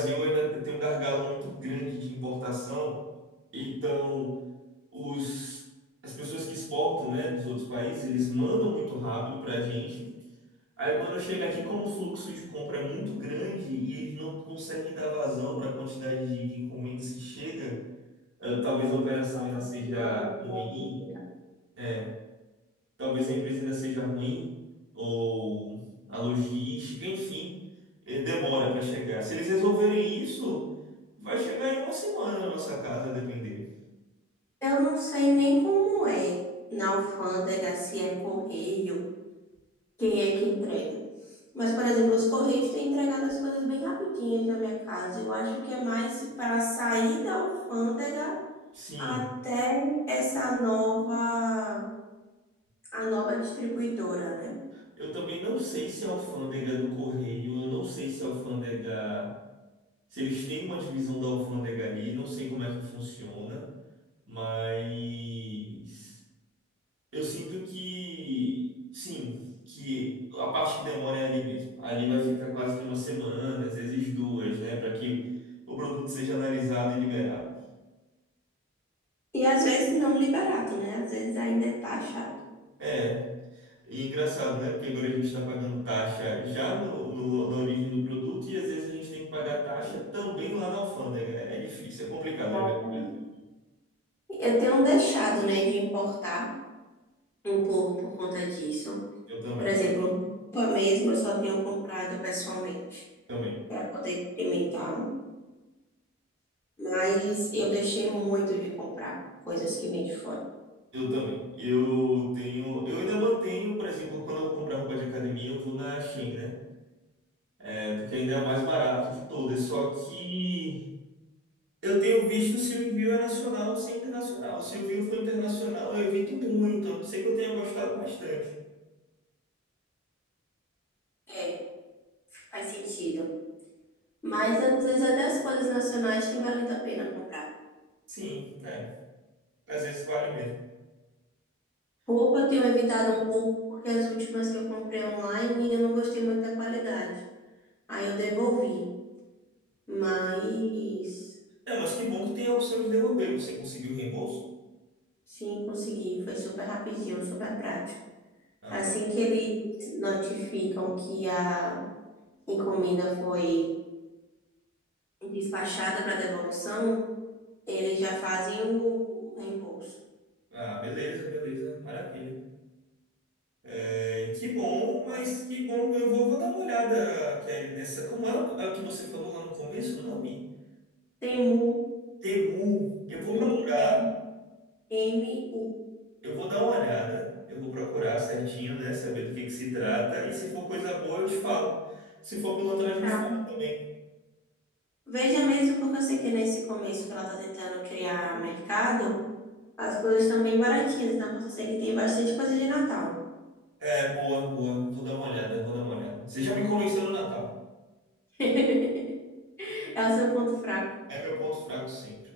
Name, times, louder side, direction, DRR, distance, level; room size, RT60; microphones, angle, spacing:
voice 1, 0.0-3.0 3.5-4.3 4.9-5.6 6.0-10.1 10.8-17.8 18.4-20.9 21.8-22.1 23.0-24.5 24.9-25.8 26.1-27.6 28.1-30.7 31.2-33.6 48.7-49.2 55.0-59.3 60.1-63.6 64.3-66.1 67.1-68.6 68.9-69.4 69.7-75.2 75.7-77.5 82.8-83.3 83.9-92.7 99.3-99.7 103.3-103.6 110.9-116.6 117.6-120.8 121.8-128.5 138.1-138.9 139.7-140.6 151.7-154.4 158.6-158.9 170.5-172.3 173.6-180.4 182.2-184.0 186.2-193.8 203.8-207.5 211.1-212.2, left 1 dB, 60° right, -5 dB, 0.8 m, -31 dB
voice 2, 19.9-21.3 34.6-36.4 36.7-39.0 40.0-41.0 41.5-48.4 49.0-51.9 52.9-54.6 79.3-82.3 89.8-89.9 92.5-93.1 94.3-96.5 97.4-99.0 99.6-100.3 100.5-103.0 103.7-105.1 106.8-109.2 109.5-110.4 131.3-131.6 132.5-133.3 134.2-137.4 142.1-143.5 143.8-147.1 147.9-148.8 149.9-151.3 155.3-157.8 158.7-161.8 162.5-163.7 165.2-167.0 167.7-169.8 181.2-181.9 183.3-184.1 184.9-185.7 193.0-193.3 195.1-199.3 199.8-203.1 208.4-209.2 209.6-210.9, equal, 10° left, -7 dB, 0.7 m, -28 dB
3.0 x 2.9 x 2.2 m, 1.1 s
head